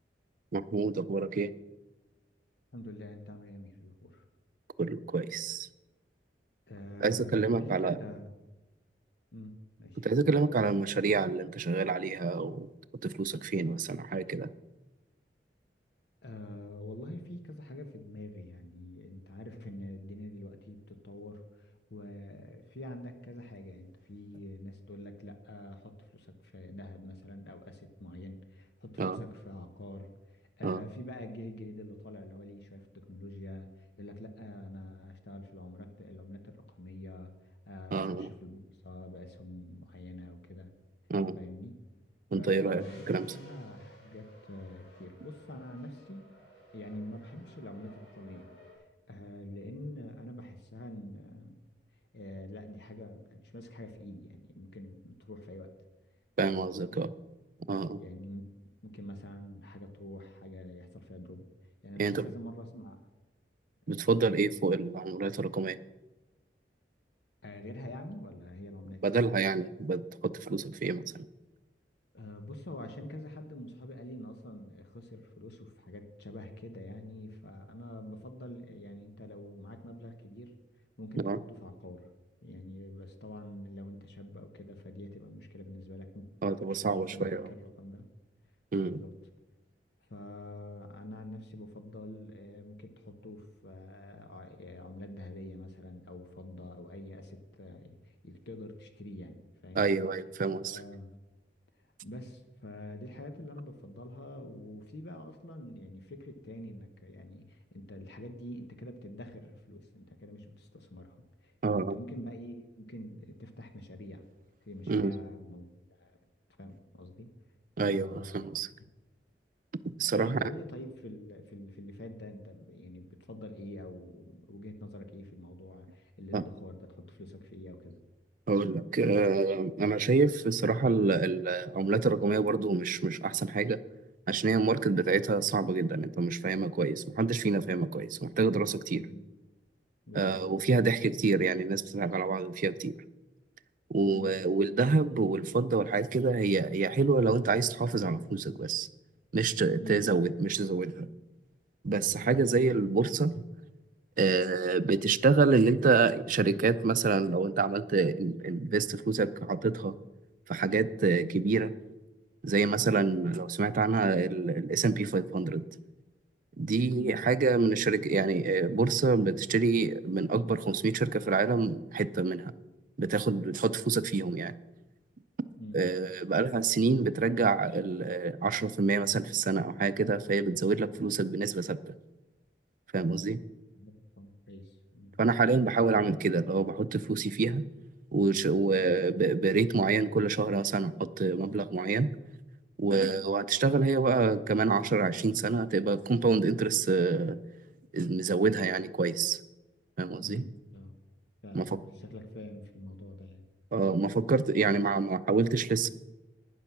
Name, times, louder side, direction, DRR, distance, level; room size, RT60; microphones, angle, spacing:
voice 1, 0.5-1.5 4.8-5.7 7.0-8.0 10.0-12.7 13.0-14.5 29.0-29.2 30.6-30.8 37.9-38.3 41.1-41.4 42.3-43.2 56.4-57.1 57.7-58.0 62.0-62.3 63.9-65.8 69.0-71.3 81.2-81.4 86.4-87.4 88.7-89.0 99.8-100.8 111.6-112.0 114.9-115.1 117.8-118.7 119.8-120.4 126.3-126.4 128.5-133.8 134.3-139.0 140.1-142.9 143.9-148.9 149.3-151.1 151.8-153.3 154.2-160.0 160.5-161.7 162.4-165.6 166.6-172.5 173.0-174.5 175.7-181.9 182.9-183.4 185.2-187.6 188.1-192.1 192.8-197.4 197.9-199.4 200.0-200.4 201.5-201.6 203.7-205.9, right 4 dB, 50° right, 15 dB, 0.5 m, -27 dB
voice 2, 2.7-4.2 6.7-8.3 9.3-10.0 16.2-40.7 41.4-41.8 42.4-46.2 46.7-51.6 52.1-55.7 56.5-57.1 58.0-58.4 58.8-61.5 61.8-63.0 67.4-69.0 72.1-80.6 81.0-82.1 82.4-88.1 88.8-89.1 90.1-99.9 100.6-101.2 102.0-114.2 114.6-116.2 116.6-117.4 117.9-118.4 120.1-128.0 139.0-139.2 140.1-140.4 144.0-144.3 149.8-150.0 152.0-152.4 166.9-167.2 175.6-175.8 183.0-183.2 183.7-185.1 188.7-188.9 193.1-193.3 200.2-201.0 201.4-203.4, left 1 dB, 65° left, 7 dB, 1.1 m, -46 dB
sound 1, 42.8-48.7, equal, 85° left, 5.0 m, -56 dB
11.5 x 9.9 x 6.0 m, 1.1 s
head